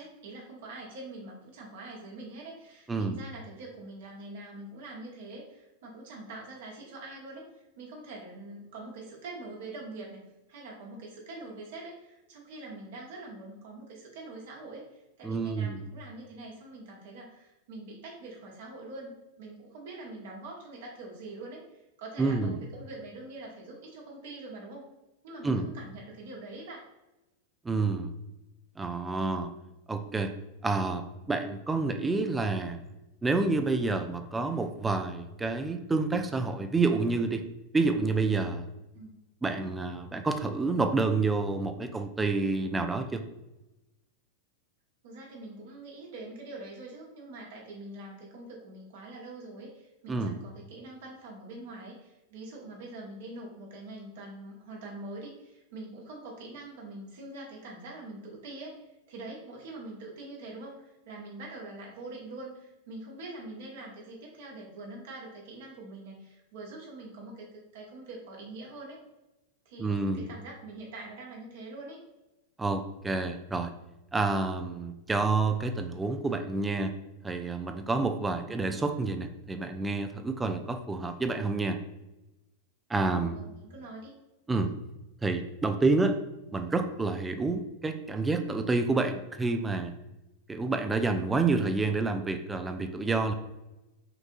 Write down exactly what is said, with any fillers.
ý là không có ai ở trên mình mà cũng chẳng có ai ở dưới mình hết ấy. Thành Ừm. ra là cái việc của mình là ngày nào mình cũng làm như thế, mà cũng chẳng tạo ra giá trị cho ai luôn ấy. Mình không thể, ừm, có một cái sự kết nối với đồng nghiệp này, hay là có một cái sự kết nối với sếp ấy, trong khi là mình đang rất là muốn có một cái sự kết nối xã hội ấy. Tại vì ngày nào mình Ừm. cũng làm như thế này, xong mình cảm thấy là mình bị tách biệt khỏi xã hội luôn. Mình cũng không biết là mình đóng góp cho người ta kiểu gì luôn ấy. Có thể là, ở Ừm. cái công việc này đương nhiên là phải giúp ích cho công ty rồi mà, đúng không? Nhưng mà mình Ừm. không cảm nhận được cái điều đấy ấy bạn. Ừm. Ờ, ô kê. Ờ, bạn có nghĩ là nếu như bây giờ mà có một vài cái tương tác xã hội, ví dụ như đi, ví dụ như bây giờ Ừm. bạn, à, bạn có thử nộp đơn vô một cái công ty nào đó chưa? Thực ra thì mình cũng nghĩ đến cái điều đấy rồi chứ, nhưng mà tại vì mình làm cái công việc của mình quá là lâu rồi ấy, mình chẳng Ừm. có cái kỹ năng văn phòng ở bên ngoài ấy. Ví dụ mà bây giờ mình đi nộp một cái ngành toàn hoàn toàn mới đi, mình cũng không có kỹ năng và mình sinh ra cái cảm giác là mình tự ti ấy. Thì đấy, mỗi khi mà mình tự ti như thế, đúng không? Là mình bắt đầu là lại vô định luôn. Mình không biết là mình nên làm cái gì tiếp theo để vừa nâng cao được cái kỹ năng của mình này, vừa giúp cho mình có một cái cái cái công việc có ý nghĩa hơn ấy. Thì cái Ừm. cảm giác của mình hiện tại nó đang là như thế luôn ấy. Ô kê, rồi. Ờm, cho cái tình huống của bạn nha, thì, à, mình có một vài cái đề xuất như vầy nè, thì bạn nghe thử coi là có phù hợp với bạn hông nha. À. Ờ, bạn cứ nói đi. Ừm, thì đầu tiên á, mình rất là hiểu cái cảm giác tự ti của bạn khi mà, kiểu, bạn đã dành quá nhiều thời gian để làm việc, ờ, làm việc tự do.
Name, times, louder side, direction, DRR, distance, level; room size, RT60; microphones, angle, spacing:
voice 1, 0.0-7.5 7.8-24.9 25.2-26.8 38.9-39.1 45.0-69.0 69.6-72.0 78.5-78.7 83.1-84.1, right 2 dB, 55° right, -2 dB, 1.0 m, -44 dB
voice 2, 2.9-3.2 15.2-15.8 22.2-22.6 25.4-25.7 27.6-28.1 28.8-29.5 29.9-30.3 30.6-32.8 33.2-37.4 37.7-38.7 39.4-43.2 50.1-50.4 69.8-70.3 72.6-73.7 74.1-76.9 77.2-81.8 82.9-83.4 84.5-84.7 85.2-86.2 86.5-90.0 90.5-93.3, right 3 dB, 10° right, 6 dB, 0.3 m, -28 dB
5.4 x 2.6 x 2.6 m, 0.98 s
figure-of-eight pair, 90°, 0 cm